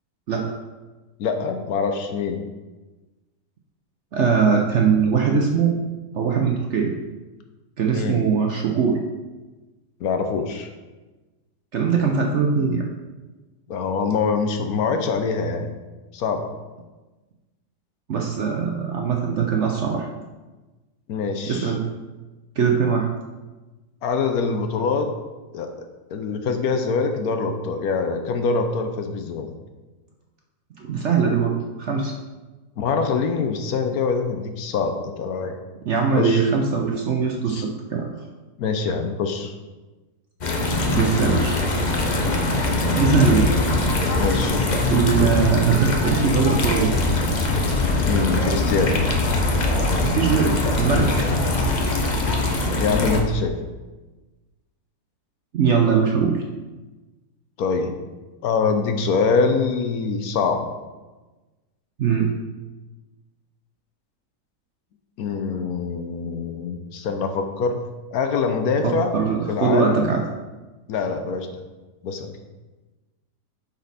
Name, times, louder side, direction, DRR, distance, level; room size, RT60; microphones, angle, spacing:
voice 1, 1.2-2.4 7.9-8.2 10.0-10.7 13.7-15.7 16.1-16.5 21.1-21.7 24.0-25.1 25.5-25.7 26.1-29.5 32.8-35.6 36.2-36.4 37.5-37.6 38.6-39.5 44.2-44.6 48.1-49.0 52.8-53.5 57.6-57.9 58.4-60.7 65.2-67.8 68.1-69.2 69.5-70.1 70.9-71.5 72.0-72.3, left 5 dB, 70° left, 6 dB, 1.1 m, -24 dB
voice 2, 4.1-5.7 6.2-6.9 7.8-9.0 11.7-12.9 18.1-20.1 21.5-21.8 22.6-23.1 30.8-32.1 35.8-38.1 40.9-41.6 43.0-43.5 44.9-46.9 50.0-51.1 55.5-56.4 62.0-62.3 68.8-70.2, right 6 dB, 60° right, 1 dB, 0.7 m, -21 dB
sound 1, 40.4-53.2, left 2 dB, 40° left, 0.6 m, -22 dB
8.5 x 4.1 x 4.1 m, 1.2 s
omnidirectional pair, 1.8 m